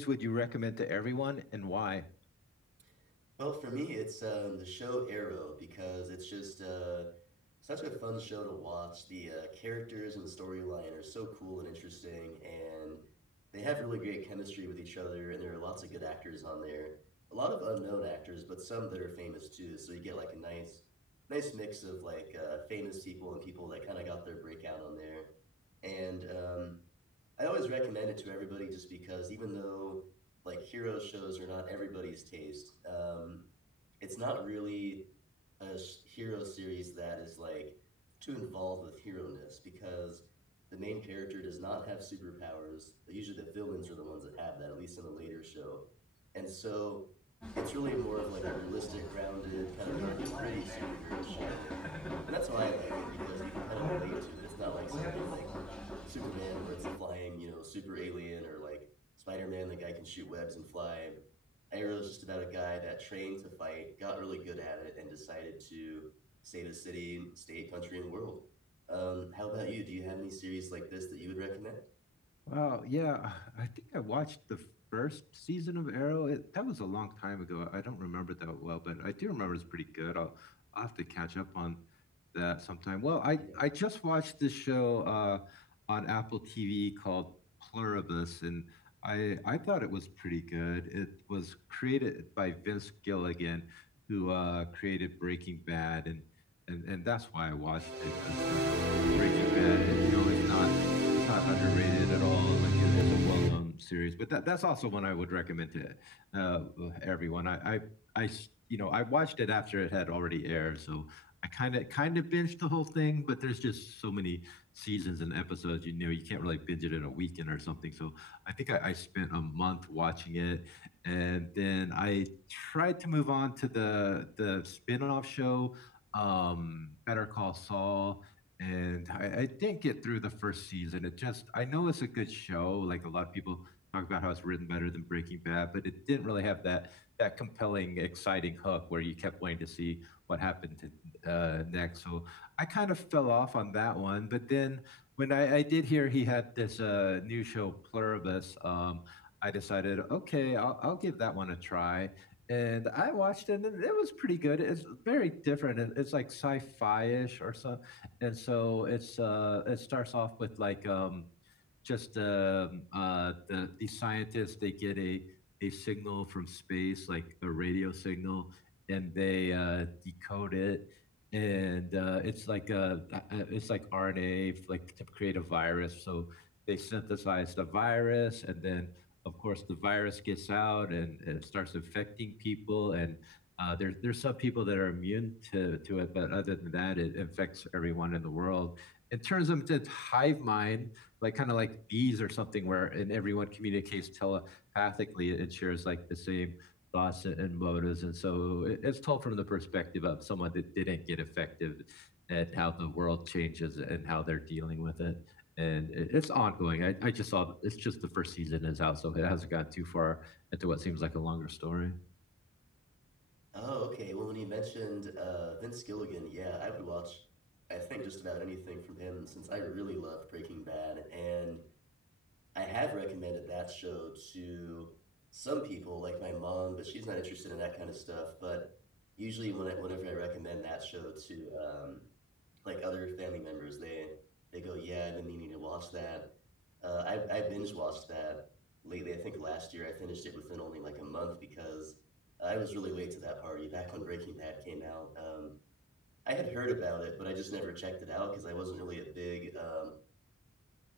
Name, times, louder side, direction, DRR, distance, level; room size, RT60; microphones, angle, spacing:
voice 1, 0.0-2.0 72.5-74.6 74.9-80.5 80.8-81.8 82.3-87.2 87.6-88.6 89.0-93.8 94.1-96.2 96.7-98.7 99.2-100.7 101.2-107.8 108.1-111.2 111.5-118.4 118.7-128.2 128.6-133.6 133.9-140.9 141.2-161.2 161.8-165.2 165.6-168.4 168.9-169.9 170.2-170.8 171.3-176.4 176.7-178.9 179.2-196.7 196.9-205.1 205.6-210.3 210.6-212.0, left 4 dB, 50° left, 10 dB, 0.7 m, -34 dB
voice 2, 3.4-7.1 7.6-13.0 13.5-16.9 17.3-20.8 21.3-25.2 25.8-26.7 27.4-30.0 30.4-33.4 34.0-35.0 35.6-37.7 38.2-40.2 40.7-45.8 46.3-47.0 47.5-51.7 52.3-55.5 56.1-58.8 59.3-61.2 61.7-66.0 66.4-68.4 68.9-71.8 83.4-83.6 97.9-98.4 213.5-217.2 217.7-221.6 222.5-224.9 225.3-228.6 229.2-232.0 232.6-234.1 234.5-236.2 236.8-238.4 238.8-241.9 242.4-245.5 246.2-249.9, right 2 dB, 40° right, -1 dB, 6.8 m, -41 dB
sound 1, 47.4-57.0, equal, 5° left, 1.1 m, -42 dB
sound 2, 97.8-103.5, equal, 55° right, 4.7 m, -29 dB
18.0 x 14.0 x 2.3 m, 0.35 s
head